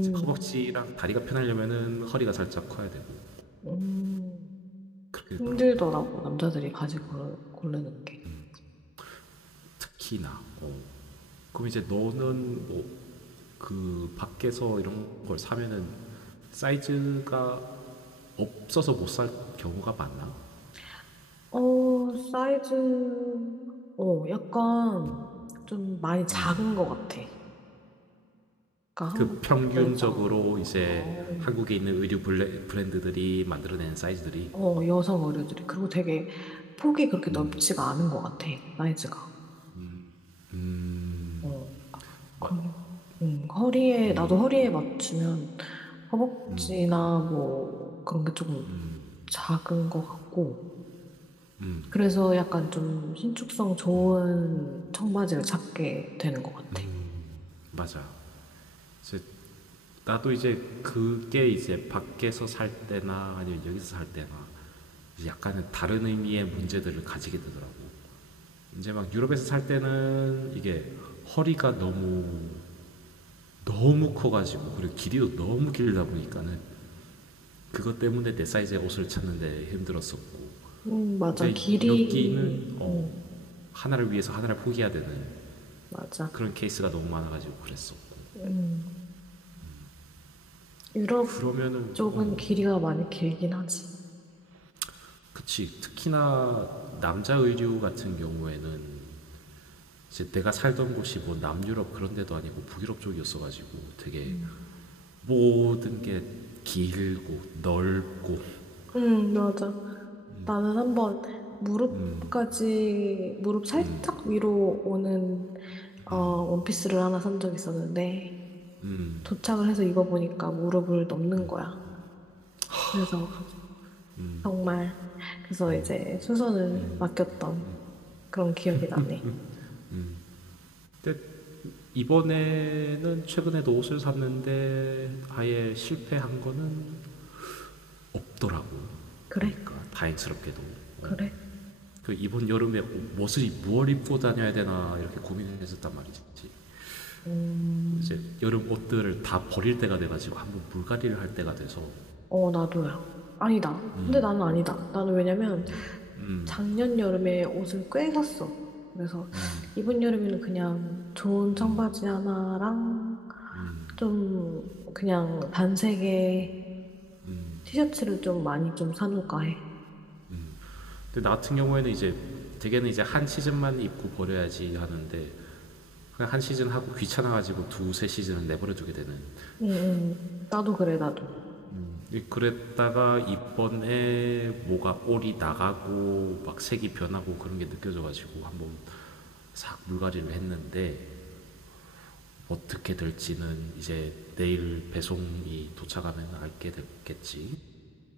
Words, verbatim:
음. 허벅지랑 다리가 편하려면은 허리가 살짝 커야 되고. 음. 그렇게 힘들더라고 남자들이 바지 고르, 고르는 게. 음. 특히나. 어. 그럼 이제 너는 뭐 그 밖에서 이런 걸 사면은 사이즈가 없어서 못 살 경우가 많나? 어, 사이즈, 어, 약간 좀 많이 음. 작은 것 같아. 그러니까 그 한국 여성, 평균적으로 이제 어, 한국에 있는 의류 블레- 브랜드들이 만들어낸 사이즈들이. 어, 여성 의류들이. 그리고 되게 폭이 그렇게 음, 넓지가 않은 것 같아, 사이즈가. 음, 음, 어, 그, 막, 음, 허리에, 나도 음, 허리에 맞추면 음, 허벅지나 뭐 그런 게 조금 음, 작은 것 같고, 음, 그래서 약간 좀 신축성 음, 좋은 청바지를 찾게 되는 것 같아. 음, 맞아. 이제 나도 이제 그게 이제 밖에서 살 때나 아니면 여기서 살 때나 이제 약간은 다른 의미의 문제들을 가지게 되더라고. 이제 막 유럽에서 살 때는 이게 허리가 너무 너무 커가지고 그리고 길이도 너무 길다 보니까는 그것 때문에 내 사이즈의 옷을 찾는데 힘들었었고 음, 맞아. 이제 길이, 여기는 어 음, 하나를 위해서 하나를 포기해야 되는 맞아. 그런 케이스가 너무 많아가지고 그랬었고. 음, 유럽 그러면은 쪽은 어 길이가 많이 길긴 하지. 그치. 특히나 남자 의류 같은 경우에는 이제 내가 살던 곳이 뭐 남유럽 그런 데도 아니고 북유럽 쪽이었어가지고 되게 음, 모든 게 길고 넓고. 음, 맞아. 나는 한번 음, 무릎까지, 무릎 음, 살짝 위로 오는 어, 음, 원피스를 하나 산 적이 있었는데, 음, 도착을 해서 입어보니까 무릎을 넘는 음, 거야. 그래서 음, 정말, 그래서 음, 이제 수선을 음, 맡겼던 음, 그런 기억이 나네. 음. 근데 이번에는 최근에도 옷을 샀는데 아예 실패한 거는 없더라고. 그래? 보니까 다행스럽게도. 어. 그래? 그 이번 여름에 옷을 입- 뭘 입고 다녀야 되나 이렇게 고민을 했었단 말이지. 이제 음, 여름 옷들을 다 버릴 때가 돼가지고 한번 물갈이를 할 때가 돼서. 어, 나도야. 아니다. 근데 음, 나는 아니다. 나는 왜냐면 음, 작년 여름에 옷을 꽤 샀어. 그래서 음, 이번 여름에는 그냥 좋은 음, 청바지 하나랑 음, 좀 그냥 단색의 음, 티셔츠를 좀 많이 좀 사놓을까 해. 음. 근데 나 같은 경우에는 이제 대개는 이제 한 시즌만 입고 버려야지 하는데 그냥 한 시즌 하고 귀찮아가지고 두세 시즌은 내버려 두게 되는. 응, 응. 나도 그래, 나도. 음, 이- 그랬다가 이번에 뭐가 볼이 나가고 막 색이 변하고 그런 게 느껴져가지고 한번 싹 물갈이를 했는데 어떻게 될지는 이제 내일 배송이 도착하면 알게 됐겠지.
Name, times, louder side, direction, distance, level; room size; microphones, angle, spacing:
voice 1, 0.0-3.4 5.1-5.6 8.2-8.4 9.0-9.3 9.5-12.9 13.6-17.9 18.3-20.6 25.1-25.2 26.3-26.6 29.1-34.5 37.3-37.6 39.7-40.1 40.5-41.6 41.9-42.5 44.1-44.3 46.5-46.8 48.7-49.1 51.6-51.9 53.9-54.0 56.7-57.4 57.7-59.2 59.9-67.9 68.2-72.6 73.0-73.1 73.6-80.9 81.4-83.1 83.7-85.7 86.3-88.3 89.6-89.9 90.8-90.9 91.3-92.5 94.8-99.8 100.1-109.0 110.3-110.5 111.9-112.3 113.7-114.0 116.0-116.4 118.8-119.3 121.4-121.5 122.6-123.4 124.2-124.5 125.7-125.9 126.7-127.0 127.6-127.8 128.7-129.3 129.6-130.7 131.0-131.2 131.6-141.3 142.0-147.4 147.9-152.1 154.0-154.2 155.6-155.8 156.2-156.6 159.3-159.7 161.6-161.8 163.5-164.0 167.2-167.8 170.3-180.0 181.7-197.6, right 3 dB, 65° right, 1.0 m, -30 dB
voice 2, 3.6-4.5 5.4-7.4 7.6-8.2 20.7-21.0 21.5-23.6 24.0-25.2 25.7-27.3 29.0-29.4 29.8-30.2 30.9-31.6 34.5-39.3 41.4-41.8 42.4-42.7 43.2-48.6 49.3-50.5 51.9-56.8 80.8-82.6 82.8-83.1 85.9-86.3 88.3-88.8 90.9-91.3 92.0-93.8 104.2-104.5 108.9-110.0 110.5-112.0 112.3-118.3 119.2-121.8 122.9-123.3 124.4-124.9 125.2-127.6 128.3-129.2 139.3-139.5 141.0-141.3 147.2-148.2 152.3-153.0 153.4-156.0 156.5-158.5 158.9-163.7 164.0-164.7 164.9-166.5 167.6-169.6 179.6-180.2 180.5-181.2, equal, 5° right, 1.1 m, -28 dB
29.5 x 26.0 x 6.6 m
head